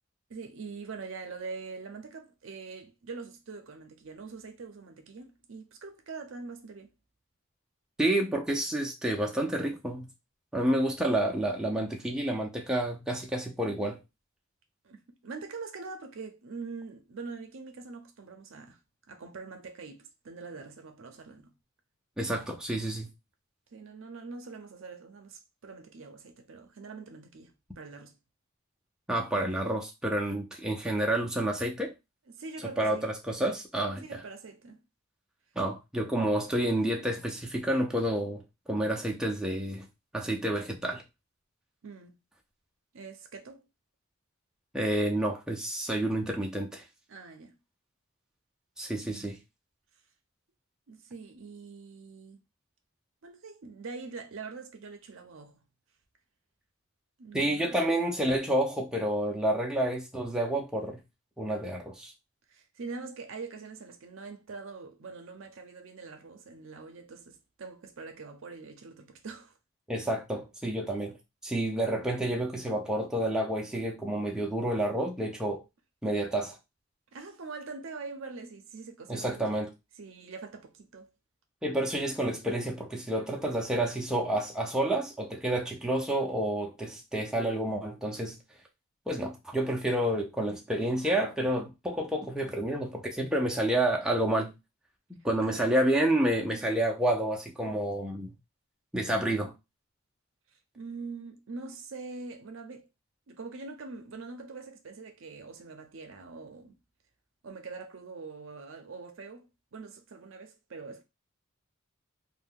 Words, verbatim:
Sí, y bueno, ya lo de la manteca, eh, yo lo sustituyo con mantequilla. No uso aceite, uso mantequilla. Y pues creo que queda también bastante bien. Sí, porque es este bastante rico. A mí me gusta la, la, la mantequilla y la manteca casi casi por igual. Manteca más que nada porque, mm, bueno, aquí en mi casa no acostumbramos a, a comprar manteca y pues tenerla de reserva para usarla, ¿no? Exacto, sí, sí, sí. Sí, no, no, no, no solemos hacer eso, nada más pura mantequilla o aceite, pero generalmente mantequilla para el arroz. Ah, para el arroz, pero en, en general usan aceite. Sí, O yo sea, creo que para sí. otras cosas. Ah, Sí, para ya. aceite. No, yo como estoy en dieta específica no puedo comer aceites de aceite vegetal. Mm, ¿es keto? Eh, no, es ayuno intermitente. Ah, ya. Sí, sí, sí. Sí, y... Bueno, sí, de ahí la, la verdad es que yo le echo el agua a ojo. Sí, yo Mm, también se le echo ojo, pero la regla es dos de agua por una de arroz. sí, nada más que hay ocasiones en las que no ha entrado, bueno, no me ha cabido bien el arroz en la olla, entonces tengo que esperar a que evapore y echarle otro poquito. Exacto, sí, yo también. Si de repente yo veo que se evaporó toda el agua y sigue como medio duro el arroz, le echo media taza. Ah, como el tanteo ahí, verle si, si se coció, Exactamente. si le falta poquito. Y pero eso ya es con la experiencia, porque si lo tratas de hacer así so- a, a solas, o te queda chicloso o te, te sale algo mal. Entonces, pues no, yo prefiero con la experiencia, pero poco a poco fui aprendiendo, porque siempre me salía algo mal. Cuando me salía bien, me, me salía aguado, así como mm, desabrido. Mm, no sé, bueno, a mí- como que yo nunca, bueno, nunca tuve esa experiencia de que o se me batiera o, o me quedara crudo o, o feo. Bueno, eso es alguna vez, pero es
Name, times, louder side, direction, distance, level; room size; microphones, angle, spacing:
voice 1, 0.3-6.9 14.8-18.8 19.1-21.5 23.7-28.2 32.3-33.1 34.0-34.8 41.8-42.1 42.9-43.6 47.1-47.5 49.0-49.4 50.9-52.4 53.2-55.6 57.2-57.8 62.5-69.5 77.1-79.6 80.0-81.1 95.4-95.8 96.5-96.6 100.8-102.9 103.3-106.8 107.4-111.0, right 4 dB, 65° right, 0.5 m, -44 dB
voice 2, 8.0-10.1 10.5-14.0 22.2-23.1 29.1-31.9 32.8-34.2 35.6-38.4 38.7-39.9 40.1-41.0 44.7-46.8 48.8-49.4 57.3-61.0 61.4-62.1 69.9-71.2 71.4-75.6 76.0-76.6 79.1-79.7 81.6-88.4 89.1-94.5 95.1-98.3 98.9-99.5, right 1 dB, 5° right, 0.4 m, -29 dB
2.6 x 2.2 x 3.5 m
head